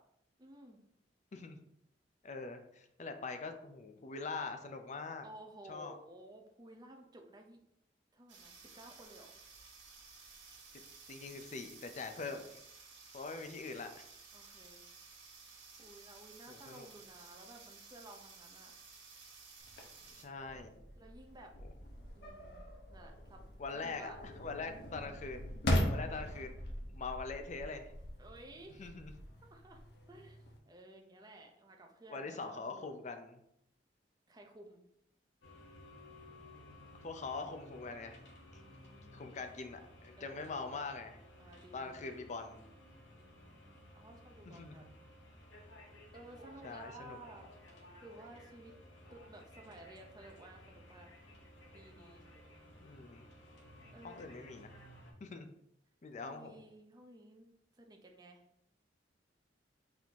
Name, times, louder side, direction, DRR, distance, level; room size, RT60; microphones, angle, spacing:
voice 1, 0.4-0.8 5.2-7.6 8.1-9.3 14.3-14.8 15.8-18.7 21.0-21.6 22.1-22.6 22.9-23.4 23.7-24.2 24.6-25.1 28.2-28.9 29.4-29.8 30.1-32.9 34.3-34.8 38.5-39.3 40.2-40.9 41.4-42.3 43.1-45.0 46.1-47.5 48.0-48.7 49.1-51.1 51.7-52.2 53.9-54.3 56.1-57.5 57.8-58.4, right 1 dB, 20° right, 3 dB, 0.5 m, -55 dB
voice 2, 1.3-1.6 2.2-5.3 5.7-5.9 11.1-12.6 13.1-14.1 16.5-16.9 20.2-20.8 23.6-25.5 25.9-26.6 26.9-27.9 28.8-29.1 32.1-33.4 36.9-38.2 38.5-38.6 39.1-41.2 41.7-42.6 44.5-44.9 46.6-47.2 52.8-53.3 54.0-54.7 55.2-55.5 56.0-56.6, left 4 dB, 40° left, 6 dB, 0.5 m, -43 dB
sound 1, 8.3-20.2, right 4 dB, 75° right, 1.2 m, -55 dB
sound 2, 19.6-30.6, left 1 dB, 65° left, 0.8 m, -40 dB
sound 3, 35.4-55.1, left 1 dB, 80° left, 1.2 m, -57 dB
4.2 x 2.7 x 4.5 m, 0.76 s
head